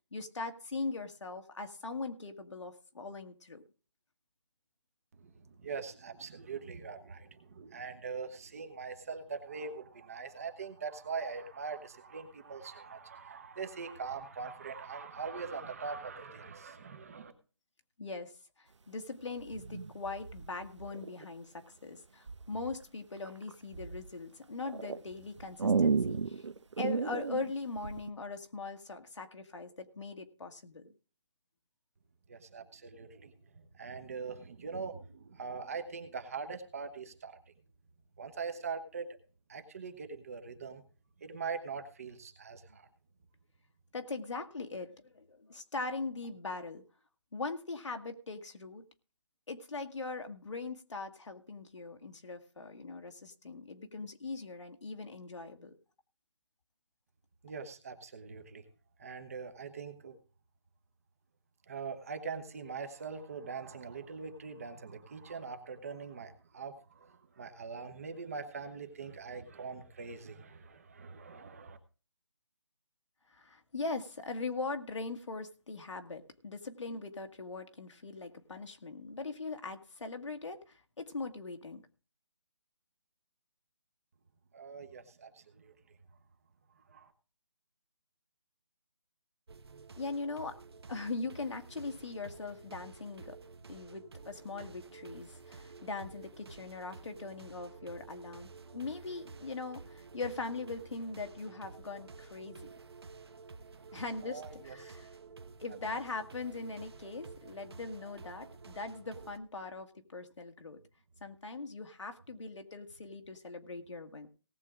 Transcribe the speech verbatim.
You start seeing yourself as someone capable of following through. Yes, absolutely, you are right. And uh, seeing myself that way would be nice. I think that's why I admire disciplined people so much. They say calm, confident, and always on the top of the things. Yes, discipline is the quiet backbone behind success. Most people only see the results, not the daily consistency, Ev- or early morning or a small sac- sacrifice that made it possible. Yes, absolutely. And uh, you know, uh, I think the hardest part is starting. Once I started actually get into a rhythm, it might not feel as hard. That's exactly it. Starting the barrel. Once the habit takes root, it's like your brain starts helping you instead of uh, you know resisting. It becomes easier and even enjoyable. Yes, absolutely. And uh, I think uh, I can see myself uh, dancing a little victory dance in the kitchen after turning my off my alarm. Maybe my family think I gone crazy. Yes, a reward reinforces the habit. Discipline without reward can feel like a punishment, but if you act celebrate it, it's motivating. Uh, yes, absolutely. Yeah, and you know, you can actually see yourself dancing uh, with a small victories, dance in the kitchen or after turning off your alarm. Maybe, you know, your family will think that you have gone crazy. And just Uh, yes, if that absolutely. happens in any case, let them know that that's the fun part of the personal growth. Sometimes you have to be little silly to celebrate your win.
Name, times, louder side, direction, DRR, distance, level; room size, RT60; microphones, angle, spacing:
voice 1, 0.1-3.6 18.0-18.3 18.6-26.4 26.8-30.9 43.9-46.8 47.3-48.8 49.5-55.7 73.3-81.9 90.0-90.6 90.9-93.3 93.7-102.7 103.9-105.1 105.6-110.8 111.2-114.3, left 3 dB, 80° left, 5 dB, 1.8 m, -41 dB
voice 2, 5.1-17.3 32.3-37.4 38.2-39.2 39.5-40.8 41.2-42.9 57.4-58.7 59.0-60.2 61.7-71.8 84.5-86.0 86.8-87.1 103.8-103.9 104.2-105.3, right 5 dB, 30° right, 8 dB, 1.1 m, -42 dB
sound 1, 19.4-21.2 22.3-22.7 23.2-24.1 24.7-28.1, right 5 dB, 75° right, 0.9 m, -33 dB
sound 2, 89.5-109.4, right 4 dB, 60° right, 1.2 m, -51 dB
18.5 x 7.7 x 3.7 m, 0.36 s
hypercardioid pair, 170°, 15 cm